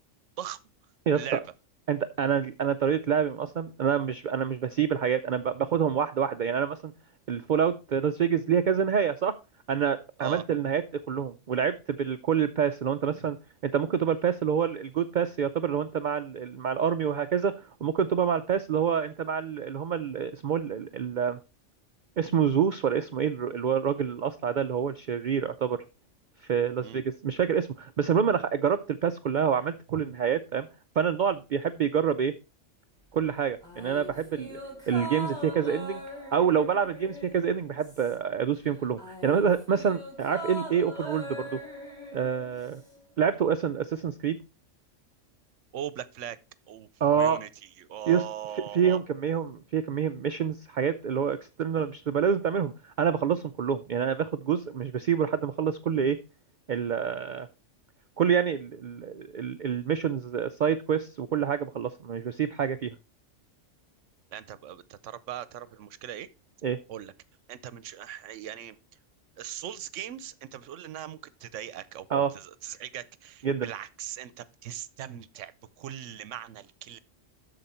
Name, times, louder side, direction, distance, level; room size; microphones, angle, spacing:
voice 1, 1.1-1.4 1.9-6.9 7.3-9.4 9.7-13.4 13.6-21.4 22.2-25.8 26.5-30.7 31.0-32.3 33.1-34.6 34.9-36.0 36.3-41.6 42.1-42.8 43.2-44.4 47.0-47.4 48.1-48.2 48.7-56.2 56.7-57.5 58.2-62.9 66.6-66.8 72.1-72.3 73.4-73.7, right 7 dB, 60° right, 0.5 m, -27 dB
sound 1, 33.6-38.4 38.7-43.0 43.3-43.4, equal, 5° left, 3.6 m, -41 dB
voice 2, 45.7-46.4 46.7-47.5 47.8-49.0 64.3-66.3 66.9-67.1 67.5-68.8 69.4-75.5 75.8-77.0, right 10 dB, 80° right, 1.0 m, -40 dB
7.8 x 6.8 x 4.3 m
omnidirectional pair, 1.3 m